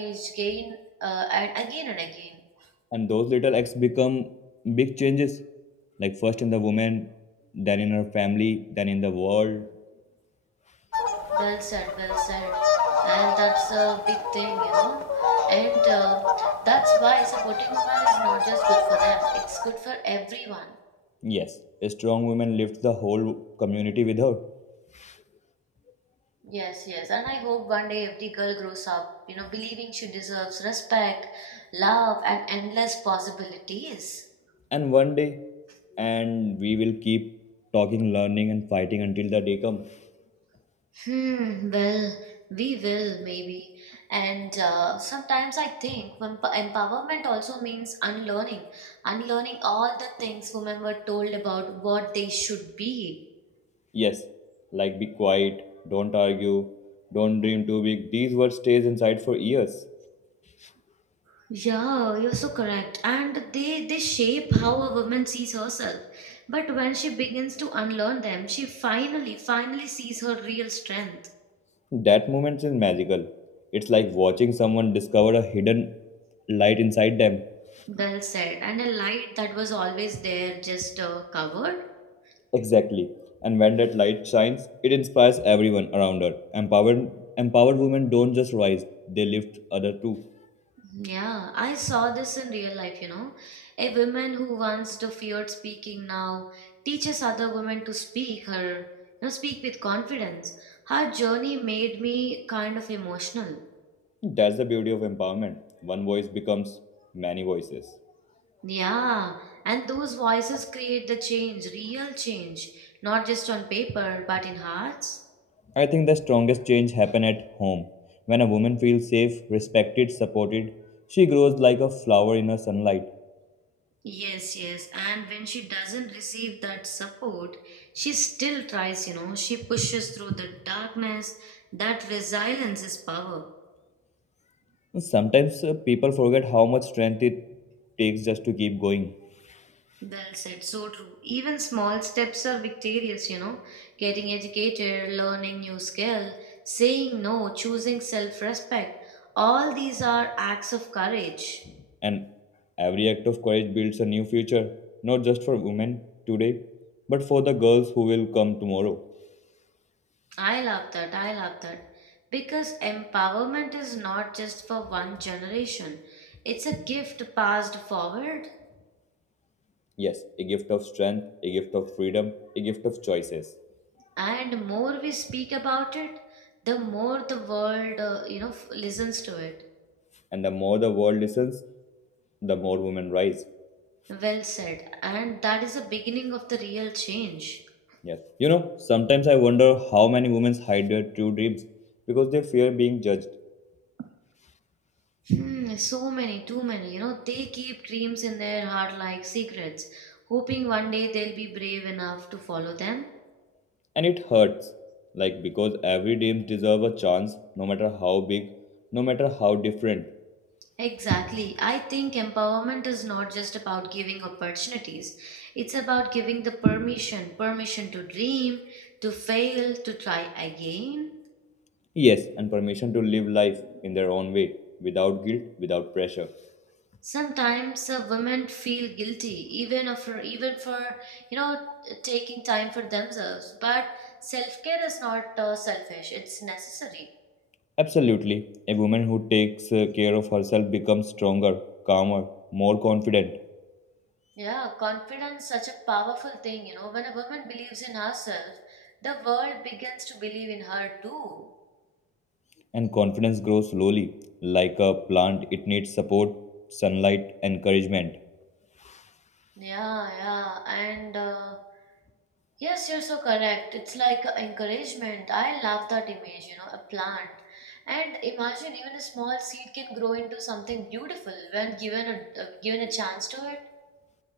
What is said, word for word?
Again uh, and again and again. And those little acts become big changes, like first in the woman, then in her family, then in the world. Well said, well said. And that's a big thing, you know. And uh, that's why supporting women is not just good for them, it's good for everyone. Yes, a strong woman lifts the whole community with her. Yes, yes. And I hope one day every girl grows up, you know, believing she deserves respect, love, and endless possibilities. And one day, and we will keep talking, learning, and fighting until the day comes. Hmm, well, we will maybe. And uh, sometimes I think emp- empowerment also means unlearning, unlearning all the things women were told about what they should be. Yes, like be quiet, don't argue, don't dream too big. These words stays inside for years. Yeah, you're so correct. And they they shape how a woman sees herself. But when she begins to unlearn them, she finally, finally sees her real strength. That moment is magical. It's like watching someone discover a hidden light inside them. Well said. And a light that was always there, just uh, covered. Exactly. And when that light shines, it inspires everyone around her. Empowered, empowered women don't just rise, they lift other too. Yeah, I saw this in real life, you know. A woman who once feared speaking now teaches other women to speak her, you know, speak with confidence. Her journey made me kind of emotional. That's the beauty of empowerment. One voice becomes many voices. Yeah, and those voices create the change, real change, not just on paper but in hearts. I think the strongest change happen at home. When a woman feels safe, respected, supported, she grows like a flower in the sunlight. Yes, yes, and when she doesn't receive that support, she still tries, you know, she pushes through the darkness. That resilience is power. Sometimes uh, people forget how much strength it takes just to keep going. Well said, so true. Even small steps are victorious, you know. Getting educated, learning new skill, saying no, choosing self-respect. All these are acts of courage. And every act of courage builds a new future, not just for women today, but for the girls who will come tomorrow. I love that. I love that. Because empowerment is not just for one generation. It's a gift passed forward. Yes, a gift of strength, a gift of freedom, a gift of choices. And more we speak about it, the more the world, uh, you know, f- listens to it. And the more the world listens, the more women rise. Well said. And that is the beginning of the real change. Yes. You know, sometimes I wonder how many women hide their true dreams because they fear being judged. Hmm, so many, too many. You know, they keep dreams in their heart like secrets, hoping one day they'll be brave enough to follow them. And it hurts. Like because every dream deserves a chance, no matter how big, no matter how different. Exactly. I think empowerment is not just about giving opportunities. It's about giving the permission, permission to dream, to fail, to try again. Yes, and permission to live life in their own way, without guilt, without pressure. Sometimes uh, women feel guilty even for even for you know taking time for themselves. But self-care is not uh, selfish. It's necessary. Absolutely. A woman who takes uh, care of herself becomes stronger, calmer, more confident. Yeah, confidence such a powerful thing. You know, when a woman believes in herself, the world begins to believe in her too. And confidence grows slowly. Like a plant, it needs support, sunlight, encouragement. Yeah, yeah, and uh, yes, you're so correct. It's like a encouragement. I love that image. You know, a plant. And imagine even a small seed can grow into something beautiful when given a uh, given a chance to it.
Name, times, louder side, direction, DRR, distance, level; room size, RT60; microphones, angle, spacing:
voice 1, 0.0-2.4 11.3-20.7 26.5-34.2 40.9-53.2 61.5-71.2 77.9-81.8 90.9-98.8 99.2-103.6 108.6-115.2 124.0-133.4 140.0-151.6 160.4-168.5 174.2-179.5 184.1-187.6 195.3-203.1 210.8-221.1 227.0-237.1 244.4-251.5 259.6-261.6 262.6-273.6, right 5 dB, 60° right, 5 dB, 1.0 m, -29 dB
voice 2, 2.9-4.3 4.6-5.4 6.0-7.1 7.5-9.7 21.2-24.4 25.0-25.1 34.7-35.4 36.0-37.2 37.7-39.8 53.9-54.2 54.7-55.6 55.9-56.7 57.1-59.8 71.9-73.3 73.7-75.9 76.5-77.4 82.5-83.1 83.4-87.1 87.4-90.2 104.2-106.8 107.1-107.8 115.8-117.9 118.3-120.7 121.1-123.0 134.9-137.4 138.0-139.1 152.0-152.2 152.8-154.7 155.0-156.0 156.3-156.6 157.1-159.0 170.0-173.5 180.3-181.6 182.4-183.4 188.0-191.6 192.1-193.3 204.0-204.6 205.1-208.5 208.9-210.1 222.0-224.5 224.8-226.3 237.8-243.3 252.7-254.1 254.4-256.4 256.7-258.1 258.9-259.0, left 5 dB, 25° left, 13 dB, 0.6 m, -23 dB
sound 1, 10.9-11.4 11.8-19.7, left 5 dB, 60° left, 1.1 m, -23 dB
25.0 x 8.7 x 3.3 m, 1.3 s
cardioid pair, 90°, 30 cm